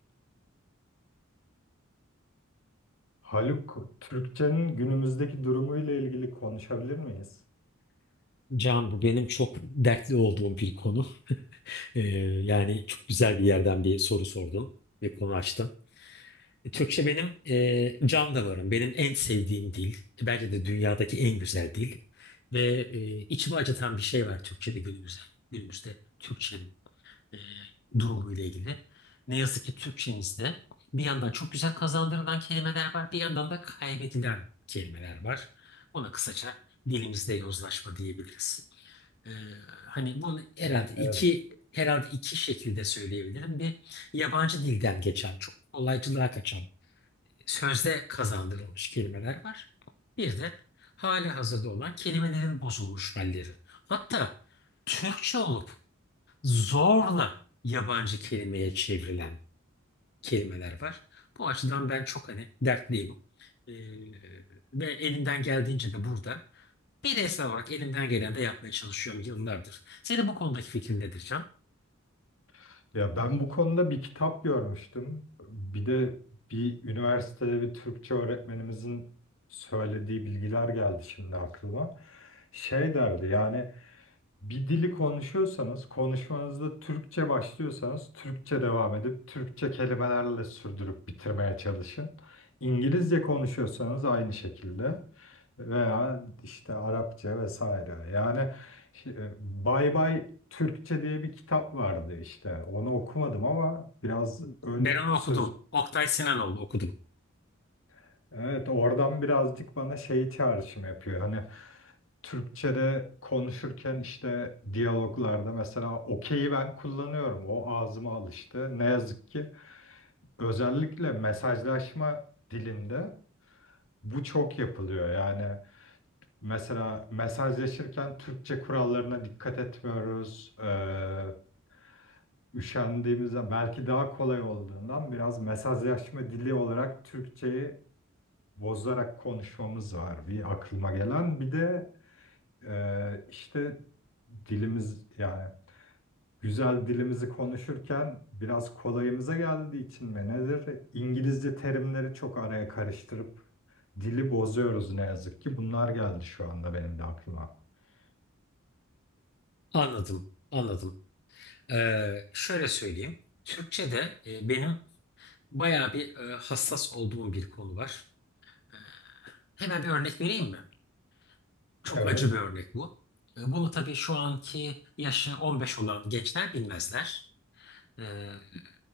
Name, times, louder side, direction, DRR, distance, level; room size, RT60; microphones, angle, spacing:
voice 1, 3.2-7.2 40.6-41.2 72.5-76.1 76.5-79.0 79.5-84.0 84.4-100.2 100.5-104.9 105.3-105.4 108.3-111.9 112.2-120.0 120.4-122.2 122.5-123.1 124.0-125.9 126.4-131.3 132.5-137.7 138.6-141.8 142.6-143.8 144.3-145.5 146.4-153.3 154.0-157.5 171.9-172.2, left 1 dB, 75° left, 7 dB, 2.9 m, -31 dB
voice 2, 8.5-11.4 11.6-14.7 15.0-15.7 16.0-25.9 26.2-26.7 27.0-30.6 30.9-36.5 36.9-41.4 41.7-46.7 47.5-49.7 50.2-50.5 50.8-54.3 54.9-55.8 56.4-57.4 57.6-59.4 60.2-63.1 63.4-64.4 64.7-66.7 67.0-71.5 104.4-106.9 159.7-160.2 160.5-160.9 161.3-163.1 163.5-164.8 165.2-168.0 168.5-170.6 171.8-172.9 173.4-177.2 177.6-178.7, left 3 dB, 50° left, 9 dB, 0.9 m, -31 dB
14.5 x 8.6 x 8.2 m, 0.41 s
head